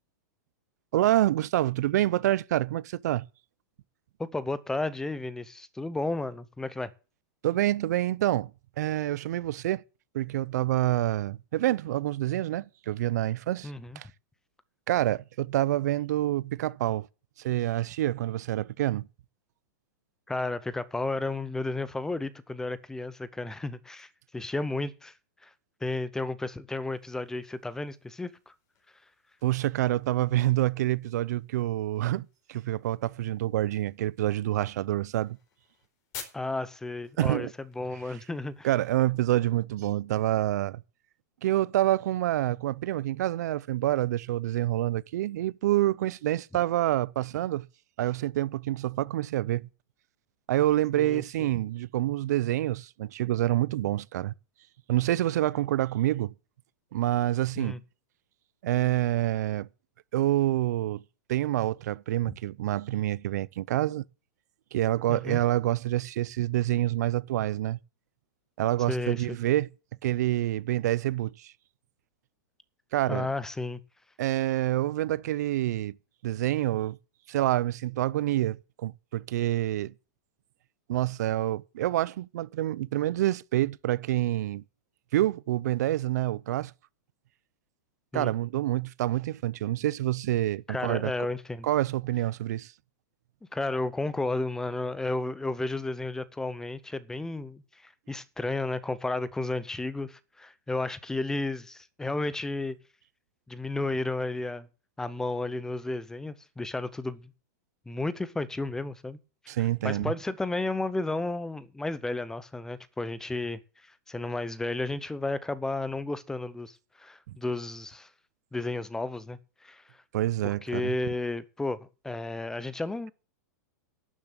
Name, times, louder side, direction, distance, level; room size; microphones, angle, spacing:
voice 1, 0.9-3.3 7.4-8.5 8.8-9.8 10.1-14.1 14.9-17.1 17.4-19.1 29.4-35.4 37.2-37.5 38.6-40.8 41.4-47.7 48.0-49.6 50.5-54.3 54.9-56.3 56.9-57.8 58.6-59.7 60.1-61.0 61.3-64.0 64.7-67.8 68.6-69.7 70.0-71.5 72.9-73.3 74.2-75.9 76.2-77.0 77.3-79.9 80.9-84.6 85.1-86.7 88.1-91.1 91.6-92.7 109.5-110.1 120.1-120.9, right 14 dB, 65° right, 0.6 m, -27 dB
voice 2, 4.2-6.9 13.6-14.0 20.3-24.1 24.3-25.1 25.4-25.5 25.8-28.5 36.3-37.5 37.7-38.7 51.0-51.2 57.6-57.8 62.3-62.4 65.1-65.4 68.9-69.3 73.1-73.8 88.1-88.3 90.7-91.7 93.5-102.8 103.5-104.7 105.0-107.2 107.9-109.2 109.6-118.1 118.5-119.8 120.4-123.1, left 2 dB, 5° left, 0.7 m, -33 dB
sound 1, 26.9-38.7, left 7 dB, 35° left, 4.3 m, -53 dB
12.0 x 7.3 x 8.2 m
supercardioid pair, 150°, 10 cm